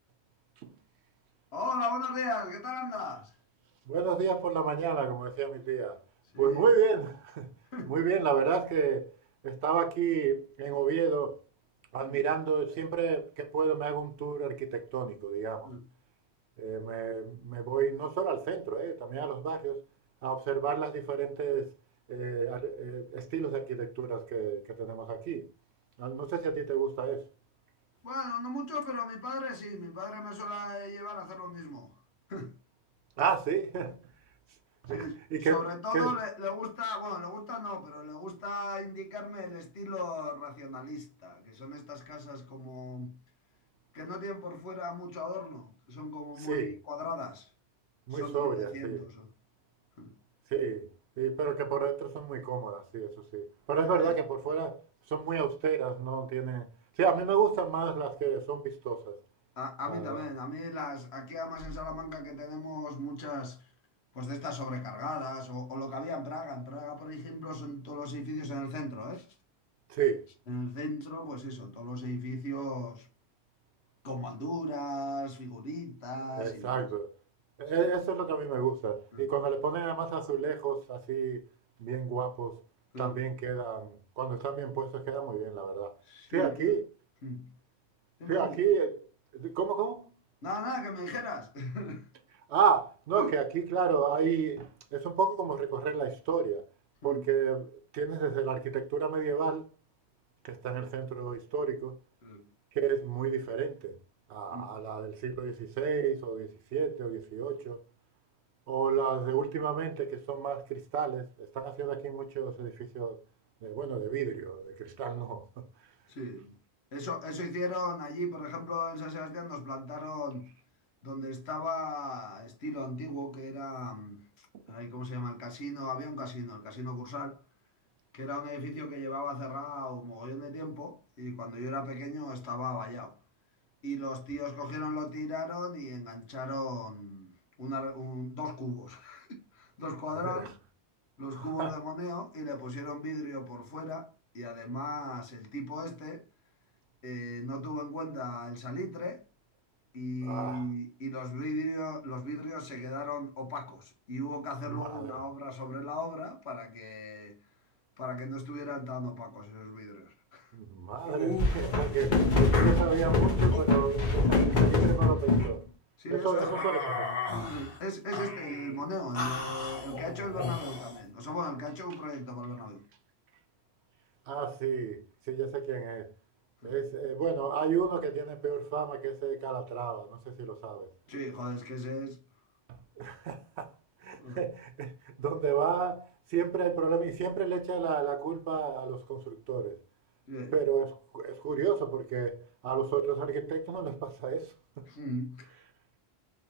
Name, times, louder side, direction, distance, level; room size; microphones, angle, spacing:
voice 1, 1.5-3.3 6.3-6.6 7.7-8.0 12.0-12.2 15.6-15.8 28.0-32.0 32.3-32.5 34.9-43.1 43.9-47.5 48.1-49.3 50.0-50.2 53.9-54.1 59.6-63.6 64.1-69.3 70.5-73.1 74.0-76.9 77.7-77.8 79.1-79.3 82.9-83.2 86.0-86.8 87.2-87.5 88.2-88.6 90.4-92.1 93.2-93.3 97.0-97.3 102.2-102.5 104.5-104.8 116.1-116.5 116.9-120.5 121.0-127.4 128.1-133.2 133.8-137.3 137.6-140.5 141.2-146.2 147.0-149.2 149.9-157.4 158.0-160.5 166.0-166.7 167.4-172.8 176.6-176.8 181.1-182.2 184.2-184.4 190.3-190.6 194.9-195.5, left 1 dB, 80° left, 1.1 m, -37 dB
voice 2, 3.9-6.0 6.4-7.5 7.9-9.1 9.4-11.4 11.9-15.7 16.6-19.8 20.2-21.7 22.1-25.4 26.0-27.2 33.2-34.0 34.8-35.6 35.9-36.1 46.4-46.7 48.1-49.1 50.5-50.9 51.2-54.8 55.1-56.7 57.0-59.2 59.9-60.2 69.9-70.3 76.4-77.1 77.6-81.4 81.8-82.6 83.0-85.9 86.3-86.9 88.3-89.0 89.3-90.1 92.5-96.7 97.0-99.7 100.4-102.0 102.8-104.0 104.3-107.8 108.7-113.2 113.6-115.6 140.2-140.4 141.4-141.7 150.3-150.6 154.7-155.1 160.5-165.6 166.1-167.1 174.3-176.1 176.6-180.9 183.0-183.7 184.0-189.8 190.5-194.5, right 7 dB, 80° right, 0.9 m, -31 dB
Falling Down Wooden Stairs With Male Voice, 161.1-165.5 166.4-167.7 168.1-168.7 169.1-171.0, left 3 dB, 50° left, 1.1 m, -27 dB
3.2 x 2.8 x 2.7 m
omnidirectional pair, 1.1 m